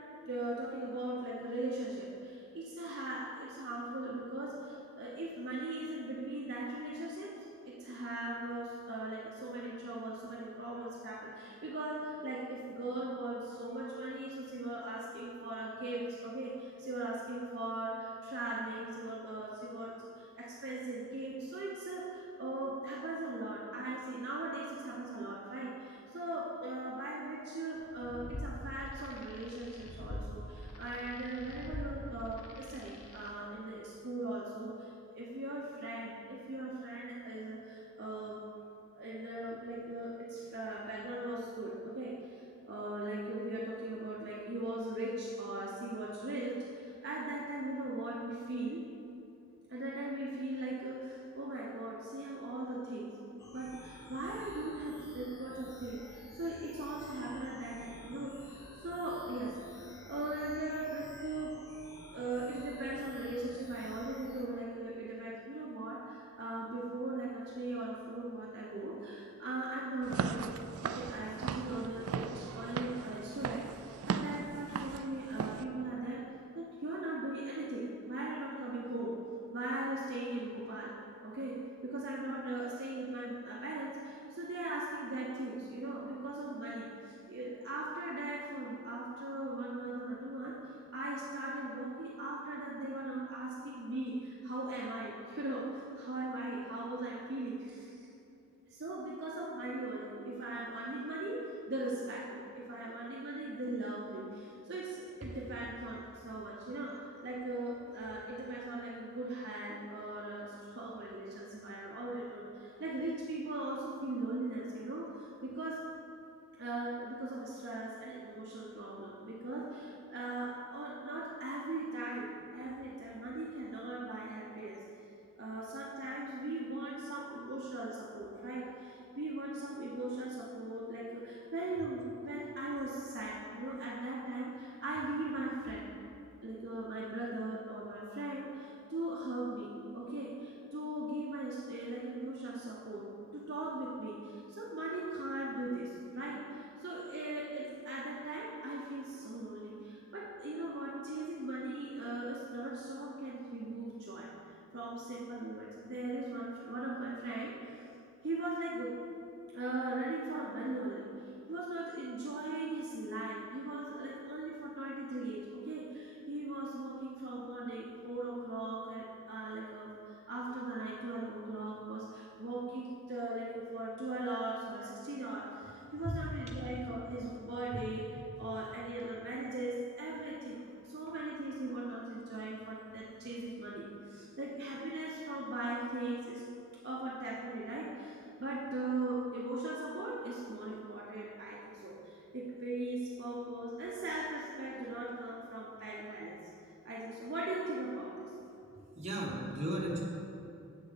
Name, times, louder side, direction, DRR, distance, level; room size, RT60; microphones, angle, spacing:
voice 1, 0.3-7.3 7.6-38.4 38.9-48.8 49.7-61.6 62.1-70.5 70.8-76.3 76.5-79.2 79.5-80.9 81.2-98.1 98.7-115.8 116.6-124.8 125.4-135.8 136.4-157.9 158.2-159.0 159.5-178.1 178.4-186.4 186.8-196.4 196.8-198.1, right 2 dB, 50° right, -4 dB, 0.7 m, -39 dB
sound 1, 27.8-33.3, left 1 dB, 85° left, 0.9 m, -45 dB
sound 2, 53.4-64.4, left 1 dB, 15° left, 0.6 m, -53 dB
Walk footsteps / Siren, 70.0-75.6, right 6 dB, 90° right, 0.4 m, -38 dB
voice 2, 198.9-200.0, right 1 dB, 30° right, -3 dB, 1.1 m, -36 dB
8.0 x 6.5 x 4.1 m, 2.7 s
head